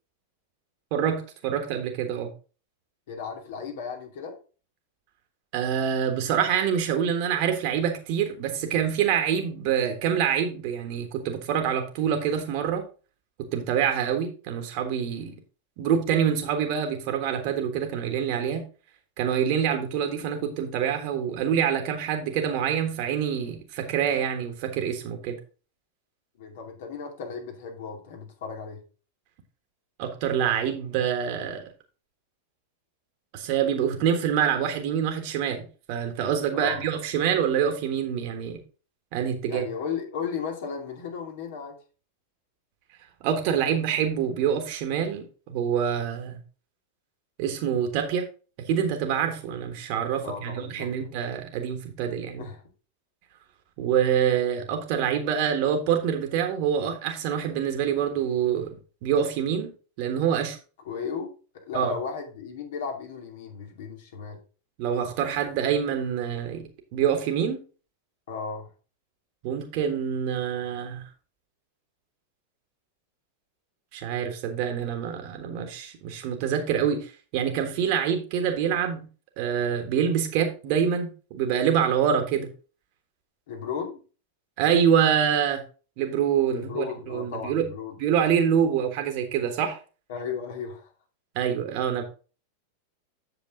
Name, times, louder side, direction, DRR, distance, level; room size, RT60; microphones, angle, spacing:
voice 1, 0.9-2.3 5.5-12.8 13.5-15.4 15.8-18.6 19.2-25.4 30.0-31.6 33.3-38.6 39.1-39.6 43.2-46.4 47.4-48.2 48.6-52.5 53.8-58.7 59.0-59.7 60.0-60.6 61.7-61.9 64.8-67.6 69.4-71.0 73.9-79.1 79.4-82.5 84.6-85.6 86.0-87.6 88.0-89.8 91.3-92.0, right 8 dB, 55° right, 4 dB, 1.4 m, -26 dB
voice 2, 3.1-4.3 26.4-28.8 36.5-36.8 39.5-41.8 50.2-51.1 52.4-52.6 60.8-61.3 61.7-64.4 68.3-68.7 83.5-84.0 86.5-88.0 90.1-90.9, left 6 dB, 65° left, 3 dB, 2.6 m, -35 dB
8.1 x 6.7 x 3.8 m, 0.35 s
hypercardioid pair, 100°, 0 cm